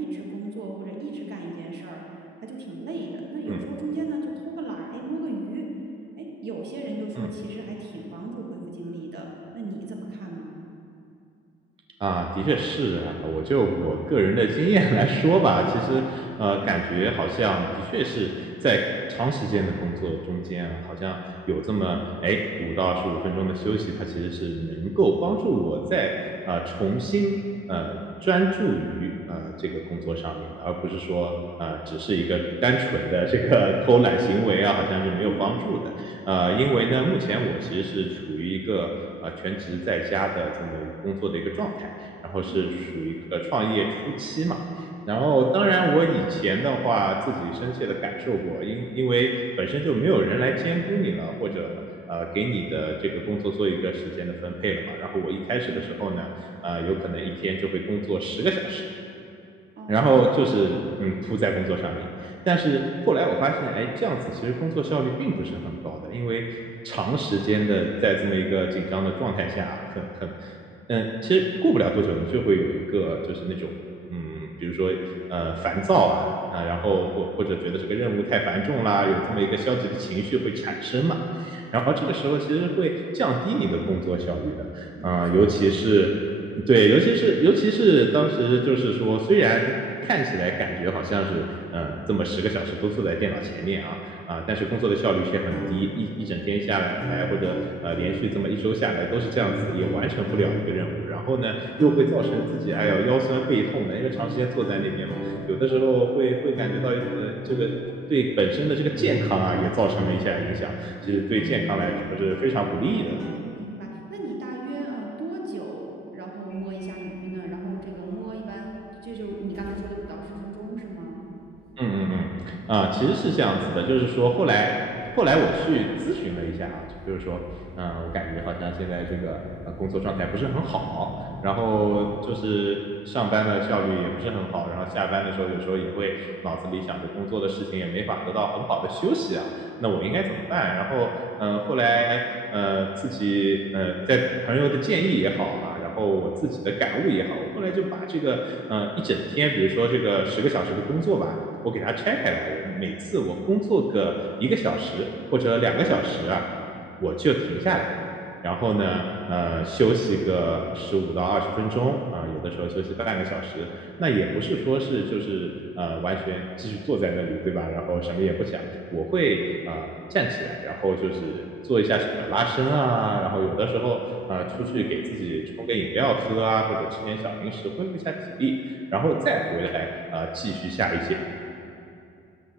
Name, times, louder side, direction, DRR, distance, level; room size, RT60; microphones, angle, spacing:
voice 1, 0.0-5.6 6.2-9.2 9.5-10.5 35.2-35.5 42.4-42.6 55.6-55.9 59.8-60.3 84.9-85.6 111.0-111.5 113.4-115.9 116.1-121.2 123.4-124.0 155.6-156.3 174.5-174.9, right 2 dB, 55° right, 0 dB, 1.4 m, -34 dB
voice 2, 12.0-18.8 19.1-27.4 27.7-31.3 31.6-38.9 39.2-51.7 52.1-58.8 59.9-70.6 70.9-73.7 74.1-86.2 86.5-107.7 108.1-113.3 121.8-124.7 125.1-127.4 127.8-129.4 129.8-132.8 133.1-142.2 142.5-151.4 151.6-154.1 154.4-156.4 157.0-157.9 158.4-168.6 168.9-174.0 174.3-174.5 174.7-181.1, right 3 dB, 25° right, 2 dB, 0.5 m, -25 dB
sound 1, 95.4-110.5 110.9-111.0 111.3-113.5, equal, 5° right, 0.9 m, -33 dB
Subway metro underground, 116.5-132.1, left 1 dB, 50° left, 1.5 m, -43 dB
12.5 x 6.2 x 2.8 m, 2.5 s
cardioid pair, 90°, 20 cm